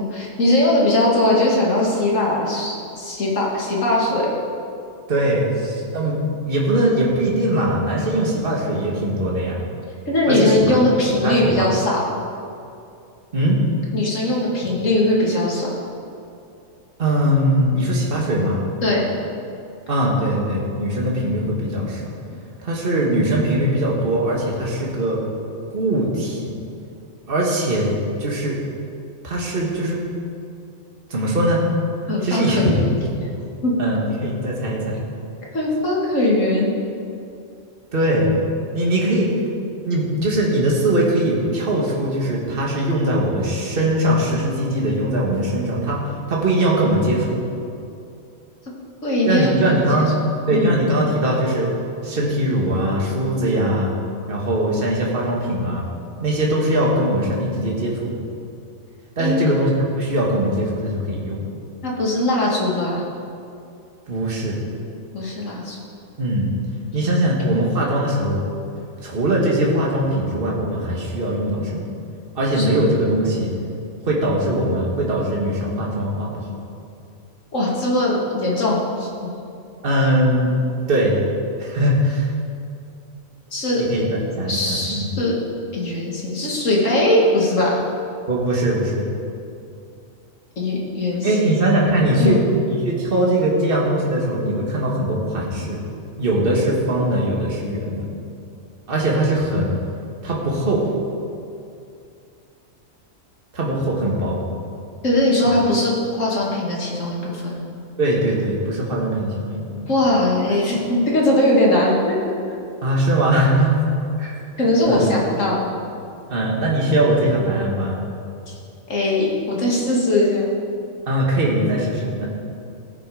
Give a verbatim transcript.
女生用的比较多，就想到洗发洗发洗发水。对，嗯，也不是也不一定嘛，男生用洗发水也挺多的呀。但是女生用的频率比较少。嗯，女生用的频率会比较少。嗯，你说洗发水吗？对。啊，对对对，女生的频率会比较少。它是女生频率比较多，而且它是个固体，而且就是它是就是怎么说呢？这是一个，嗯，你可以再猜一猜。可方可圆。对，你你可以，你就是你的思维可以跳出，就是它是用在我们身上，实实际际的用在我们身上，它它不一定要跟我们接触。不一定。让你让你刚刚对，让你刚刚提到就是身体乳啊、梳子呀，然后像一些化妆品啊，那些都是要跟我们身体直接接触的，但是这个东西它不需要跟我们接触，它就可以用。它不是蜡烛吧？不是。不是蜡烛。嗯，你想想，我们化妆的时候，除了这些化妆品之外，我们还需要用到什么？而且没有这个东西，会导致我们会导致女生化妆化不好。哇，这么严重？嗯，对。是是圆形，是水杯，不是吧？不，不是，不是。圆圆因为你想想看，你去你去挑这个这样东西的时候，你会看到很多款式，有的是方的，有的是圆的，而且它是很，它不厚，它不厚，很薄。对对，你说它不是化妆品的其中一部分。对对对，不是化妆品的其中一部分。哇，这个真的有点难。啊，是吗？可能是我想不到。嗯，那你需要我揭晓答案吗？哎，我再试试。啊，可以，你再试试看。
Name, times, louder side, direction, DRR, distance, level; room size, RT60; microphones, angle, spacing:
voice 1, 0.0-4.3 10.1-12.0 13.9-15.8 18.8-19.0 32.1-33.0 33.6-33.7 35.5-36.7 49.0-49.8 50.5-50.7 59.2-59.4 61.8-63.0 65.1-65.8 72.5-72.7 77.5-79.1 83.5-83.8 84.5-85.4 85.7-87.8 90.6-91.5 92.2-92.4 105.0-107.6 109.9-112.2 114.6-115.7 118.5-118.6 118.9-120.5, left 1 dB, 70° left, -4 dB, 2.5 m, -20 dB
voice 2, 5.1-6.2 6.5-9.6 10.3-10.8 11.2-11.7 13.3-13.6 17.0-18.6 19.9-22.1 22.6-25.2 25.7-26.6 27.3-27.9 28.2-28.6 29.2-30.0 31.1-31.6 32.2-33.1 33.8-35.0 37.9-38.3 38.7-39.3 39.9-46.0 46.3-47.4 49.3-50.1 50.5-51.7 52.0-53.9 54.3-55.8 56.2-58.1 59.2-61.4 64.1-64.6 66.2-66.5 66.9-68.4 69.0-71.9 72.4-73.5 74.0-76.5 79.8-80.5 80.9-81.1 81.6-82.3 83.8-85.1 88.3-89.1 91.2-92.4 92.7-95.8 96.2-98.1 98.9-99.7 100.2-100.8 103.5-104.4 105.4-105.5 108.0-109.8 112.8-113.8 114.2-114.4 114.9-115.1 116.3-118.0 121.1-122.3, right 1 dB, 40° right, -3 dB, 2.0 m, -21 dB
16.5 x 6.7 x 4.9 m, 2.5 s
omnidirectional pair, 1.4 m